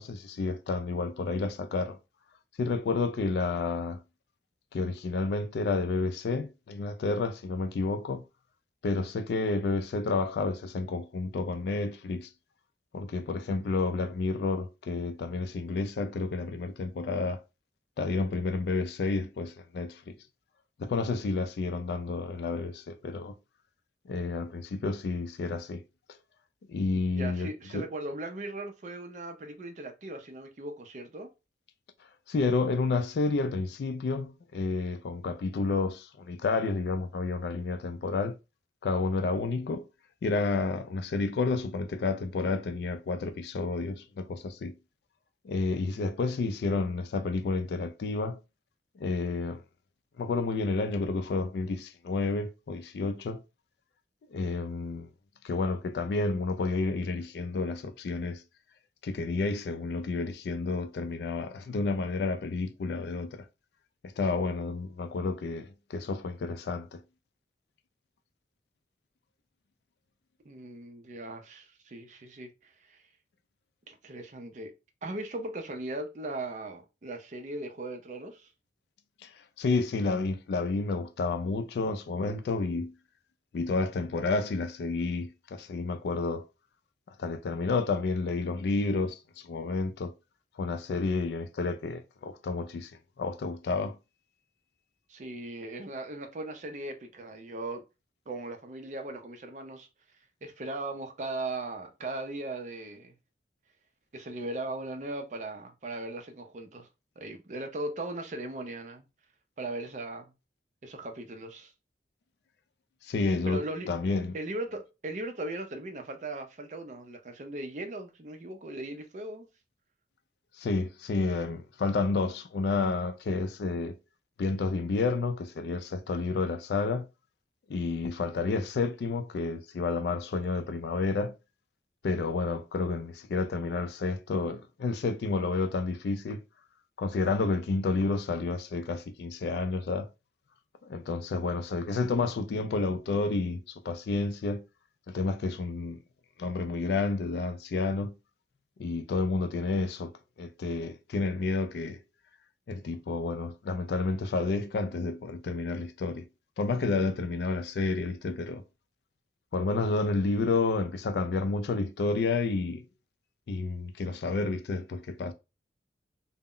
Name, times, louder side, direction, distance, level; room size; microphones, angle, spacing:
voice 1, 0.0-2.0 2.6-4.0 4.7-8.2 8.8-12.3 12.9-17.4 18.0-20.1 20.8-23.4 24.1-25.8 26.7-27.9 32.3-38.4 38.8-39.8 40.2-44.7 45.4-48.4 49.0-49.6 50.2-53.4 54.3-55.1 55.4-58.4 59.0-63.4 64.0-67.0 79.2-79.3 79.6-82.9 83.5-86.4 87.2-90.1 90.6-92.9 93.2-94.0 113.0-113.6 113.9-114.4 120.6-123.9 124.4-127.1 127.7-131.3 132.0-136.4 137.0-140.1 140.8-144.6 145.1-146.0 146.4-148.1 148.8-150.1 150.4-152.0 152.7-156.3 156.6-158.6 159.5-162.8 163.5-165.3, left 3 dB, 70° left, 0.3 m, -30 dB
voice 2, 26.9-31.3 70.4-73.0 73.9-74.7 75.0-78.5 95.1-97.8 98.3-99.9 100.4-103.1 104.1-106.9 107.2-109.1 109.6-110.3 110.8-111.7 113.5-113.9 114.3-119.5, right 2 dB, 45° right, 0.4 m, -38 dB
2.0 x 2.0 x 3.6 m
head